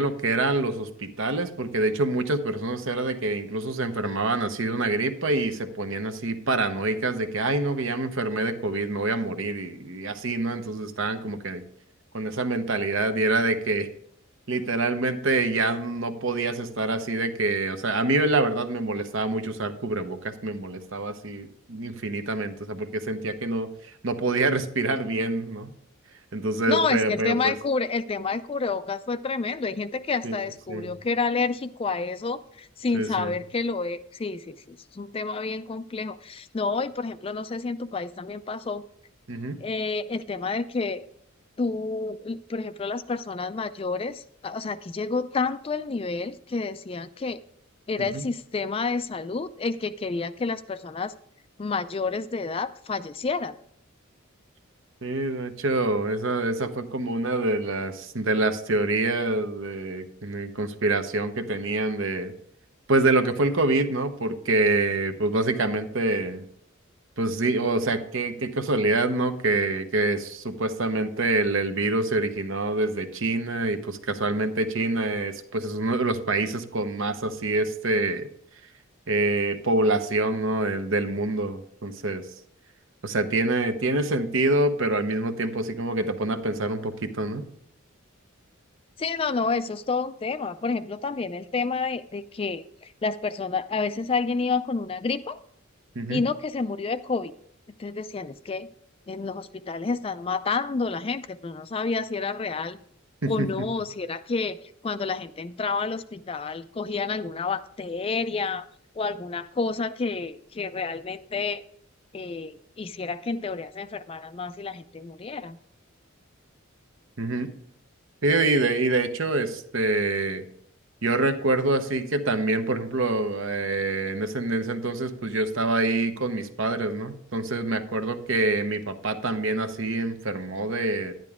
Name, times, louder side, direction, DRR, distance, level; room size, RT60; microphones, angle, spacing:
voice 1, 0.0-11.6 12.1-13.9 14.5-25.7 26.3-27.5 30.2-30.4 30.7-30.9 32.9-33.3 39.3-39.6 48.0-48.2 55.0-62.3 62.9-66.4 67.2-78.3 79.1-82.2 83.0-87.5 95.9-96.2 103.2-103.5 117.2-117.5 118.2-120.4 121.0-131.1, right 2 dB, 65° right, 8 dB, 0.9 m, -26 dB
voice 2, 26.7-38.8 39.6-41.0 41.6-47.4 47.9-51.1 51.6-53.6 89.0-95.4 96.1-97.3 97.8-98.7 99.1-102.8 103.3-104.6 104.8-108.7 109.0-111.6 112.1-115.6, left 4 dB, 25° left, 13 dB, 0.3 m, -29 dB
10.5 x 10.5 x 3.6 m, 0.68 s
head